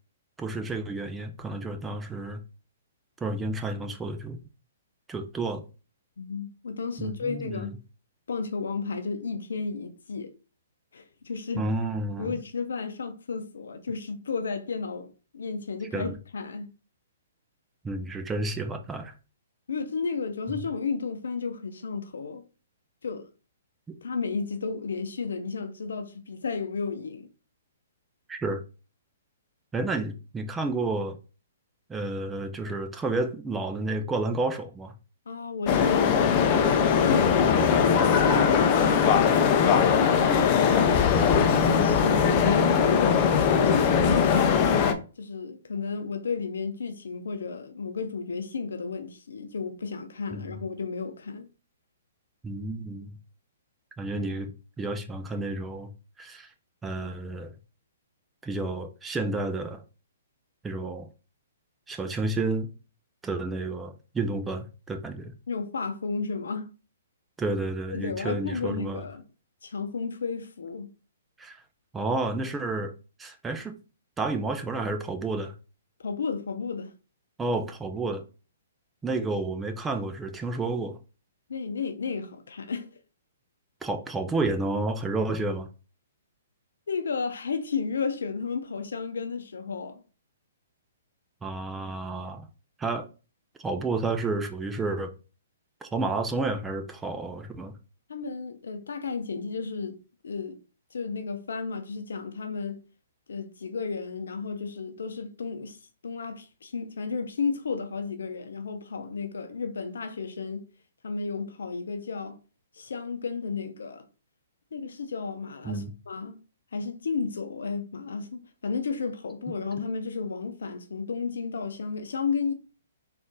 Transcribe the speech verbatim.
不是这个原因，可能就是当时不知道阴差阳错的就就剁了。嗯我当时追那个嗯棒球王牌，就是一天一季，就是不用嗯，吃饭、上厕所，就是坐在电脑面前就开始是，看。嗯，你是真喜欢他呀？没有，就是那个主要是这种运动番就很上头，就他每一集都连续的，你想知道这比赛有没有赢。是，哎，那你你看过呃，就是特别老的那《灌篮高手》吗？啊？我知道那个大学里面的那个 C C 的那个反反就是可能我对里面剧情或者某个主角性格的问题就不想看了，然后嗯我就没有看。嗯，感觉你比较喜欢看那种呃比较现代的那种小清新的那个运动番的感觉。那种画风是吗？对对对，对，我还就听你看过说什么？那个强风吹拂。哦，那是，哎，是打羽毛球的还是跑步的？跑步的跑步的，哦，跑步的，那个我没看过，是听说过。那那那个好看。跑跑步也能很热血吗？那个还挺热血的，他们跑箱根的时候。啊，他跑步他是属于是跑马拉松呀，还是跑什么？他们呃大概简介就是呃就是那个番嘛，就是讲他们呃几个人，然后就是都是东西东拉拼拼，反正就是拼凑的好几个人，然后跑那个日本大学生，他们有跑一个叫箱根的那个，那个是叫马拉松嗯吗？还是竞走？哎，马拉松，反正就是跑步，然后他们就是往返从东京到箱根，箱根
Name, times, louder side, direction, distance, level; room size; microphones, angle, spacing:
voice 1, 0.4-2.4 3.2-4.4 5.1-5.6 7.0-7.8 11.6-12.4 15.9-16.1 17.8-19.1 28.3-28.6 29.7-31.2 31.9-34.9 50.3-50.6 52.4-53.2 54.0-55.9 56.2-56.5 56.8-57.5 58.4-59.8 60.6-61.1 61.9-62.7 63.2-65.3 67.4-69.0 71.4-71.6 71.9-72.9 73.2-73.8 74.2-75.5 77.4-78.2 79.0-80.9 83.8-85.7 91.4-92.5 92.8-93.1 93.6-95.1 95.8-97.8 115.6-115.9, right 2 dB, 10° right, 0.5 m, -31 dB
voice 2, 6.2-7.7 8.3-10.3 10.9-11.7 12.2-16.7 19.7-22.4 23.0-23.3 24.0-27.3 35.3-36.6 37.0-37.7 38.1-39.3 39.8-43.2 43.6-51.5 65.5-66.7 67.9-69.2 69.6-70.9 76.0-76.9 81.5-82.9 86.9-90.0 98.1-100.0 100.2-100.6 100.9-102.8 103.3-105.8 106.0-110.6 111.0-112.4 112.7-114.0 114.7-116.4 116.7-122.5, left 5 dB, 75° left, 0.7 m, -33 dB
sound 1, 35.7-44.9, left 6 dB, 35° left, 0.6 m, -21 dB
3.8 x 2.5 x 3.7 m
hypercardioid pair, 125°, 0 cm